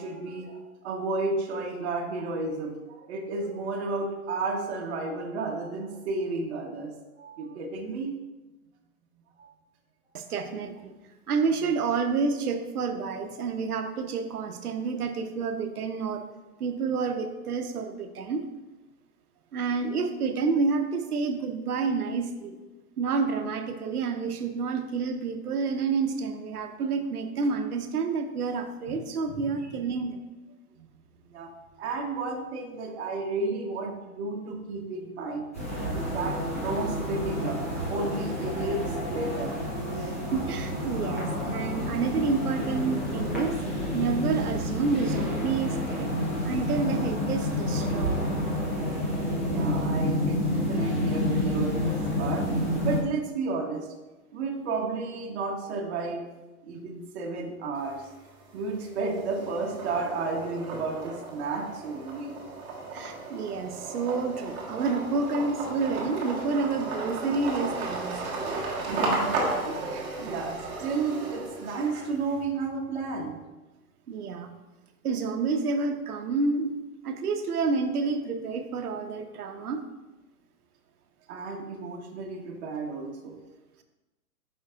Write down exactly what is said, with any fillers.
should be avoid showing our heroism. It is more about our survival rather than saving others. You getting me? Yes, definitely. And we should always check for bites, and we have to check constantly that if you are bitten or people who are with us are bitten. And if bitten, we have to say goodbye nicely, not dramatically, and we should not kill people in an instant. We have to like make them understand that we are afraid, so we are killing them. Yeah. And one thing that I really want you to keep in mind is that no splitting up, only innate splitter. Yes, and another important thing is never assume the zombie is dead until the head is destroyed. Yeah, I definitely agree with this part. But let's be honest, we'll probably not survive even seven hours. We would spend the first hour arguing about the snacks only. Yes, so true. Our apocalypse will end before our grocery list ends. Yeah, still, it's nice to know we have a plan. Yeah. If zombies ever come, at least we are mentally prepared for all that trauma. And emotionally prepared also.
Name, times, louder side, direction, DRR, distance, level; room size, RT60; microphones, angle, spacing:
voice 1, 0.0-6.9 7.2-8.1 9.4-9.5 28.9-29.0 29.3-29.7 31.3-31.5 31.8-35.5 35.9-37.6 37.9-38.8 39.1-39.5 49.4-52.5 52.8-56.3 56.6-58.0 58.5-62.3 68.8-73.4 81.3-83.4, right 3 dB, 50° right, 0 dB, 1.1 m, -32 dB
voice 2, 10.1-10.9 11.3-16.2 16.6-18.5 19.5-22.6 23.0-30.2 40.0-43.5 43.9-46.1 46.4-48.3 62.9-68.2 74.1-74.5 75.0-76.7 77.0-79.8, right 4 dB, 85° right, 6 dB, 0.9 m, -29 dB
sound 1, 35.5-53.0, left 1 dB, 10° left, 0.3 m, -29 dB
sound 2, 57.8-58.4 58.8-72.3, right 3 dB, 30° right, 1.5 m, -34 dB
7.2 x 5.5 x 2.4 m, 1.1 s
hypercardioid pair, 150°, 44 cm